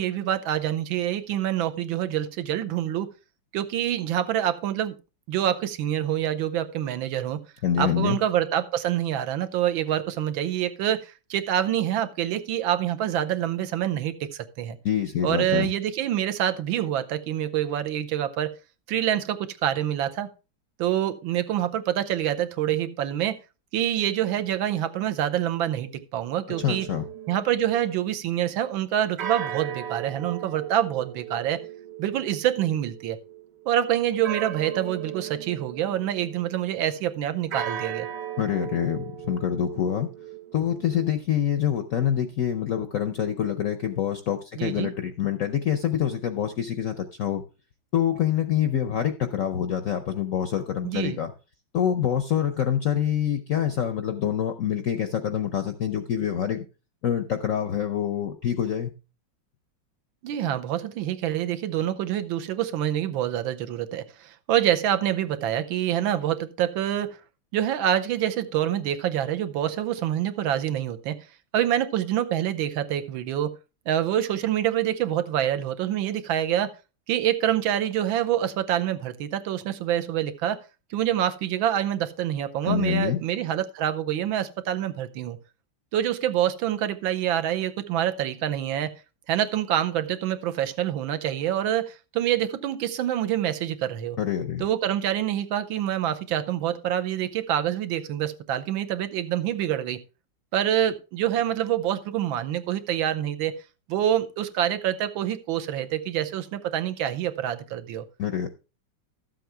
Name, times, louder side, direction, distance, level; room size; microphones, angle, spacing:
voice 1, 0.0-3.1 3.5-4.9 5.3-7.4 7.8-14.8 15.2-18.5 18.9-20.3 20.8-23.4 23.7-26.9 27.3-31.6 32.0-33.2 33.7-38.1 44.6-44.9 50.8-51.2 60.2-67.2 67.5-71.2 71.5-73.5 73.9-76.8 77.1-80.6 80.9-85.4 85.9-88.9 89.3-94.2 94.6-100.0 100.5-103.5 103.9-108.1, right 11 dB, 80° right, 1.6 m, -26 dB
voice 2, 7.6-8.2 14.8-15.7 26.6-27.1 38.4-40.1 40.5-47.4 47.9-51.3 51.7-56.6 57.0-58.9 82.6-83.2 94.2-94.6 108.2-108.5, left 9 dB, 65° left, 0.8 m, -26 dB
sound 1, 26.5-28.0 29.2-36.7 37.5-41.1, right 10 dB, 60° right, 0.7 m, -37 dB
13.0 x 7.6 x 3.3 m
omnidirectional pair, 2.1 m